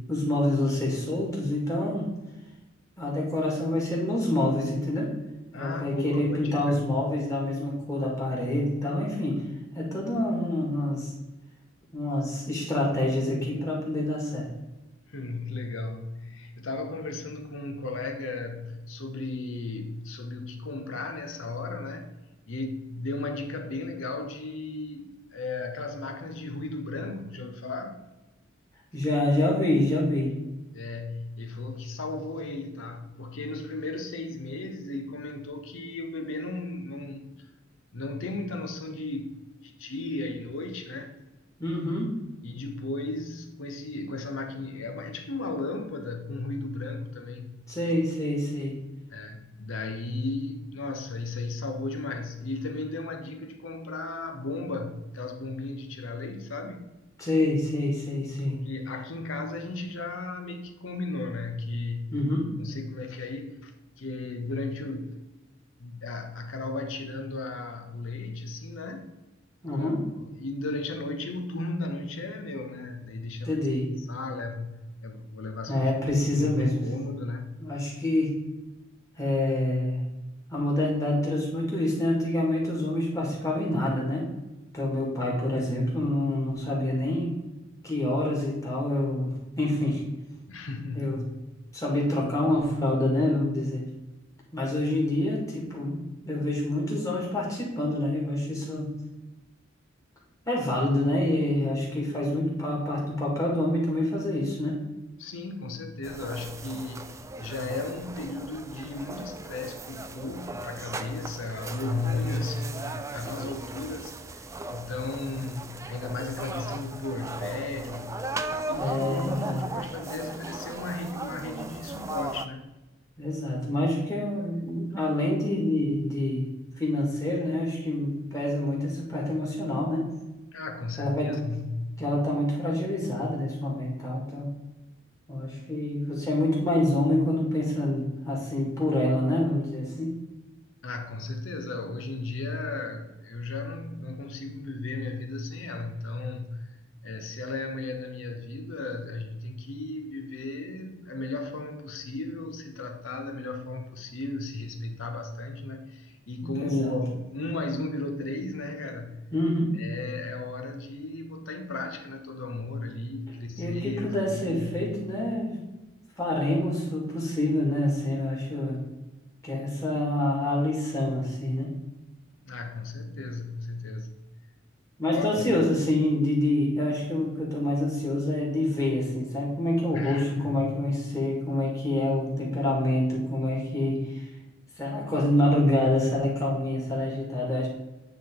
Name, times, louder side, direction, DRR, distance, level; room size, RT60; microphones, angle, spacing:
voice 1, 0.1-2.1 3.0-5.1 5.5-9.4 9.7-11.1 11.9-14.5 28.9-30.3 41.6-42.1 47.7-48.8 57.2-58.5 62.1-62.5 69.6-70.0 73.4-73.9 75.7-76.7 77.6-78.4 79.2-80.0 80.5-84.3 84.7-87.3 87.8-90.0 90.9-91.2 91.7-93.8 94.5-99.0 100.5-104.9 118.7-119.6 123.2-126.5 126.8-130.1 131.0-131.4 132.0-134.5 135.3-140.1 156.4-156.9 159.3-159.7 163.6-165.6 166.2-168.8 169.4-171.8 175.0-184.2 184.8-187.7, left 1 dB, 15° left, -3 dB, 2.1 m, -27 dB
voice 2, 5.5-6.9 15.1-22.1 22.5-28.0 30.7-37.3 37.9-39.3 39.6-41.1 42.4-47.6 49.1-56.9 58.5-62.1 62.6-65.2 65.8-69.1 69.7-73.7 74.1-75.8 76.3-77.5 90.5-91.4 105.2-118.2 118.7-122.7 130.5-132.0 140.8-146.7 147.0-159.2 159.7-164.9 172.4-174.1 175.1-175.4 179.9-180.8, left 3 dB, 75° left, 5 dB, 0.9 m, -35 dB
sound 1, 106.0-122.5, right 2 dB, 15° right, 0.3 m, -37 dB
9.3 x 3.7 x 3.7 m, 1.1 s
head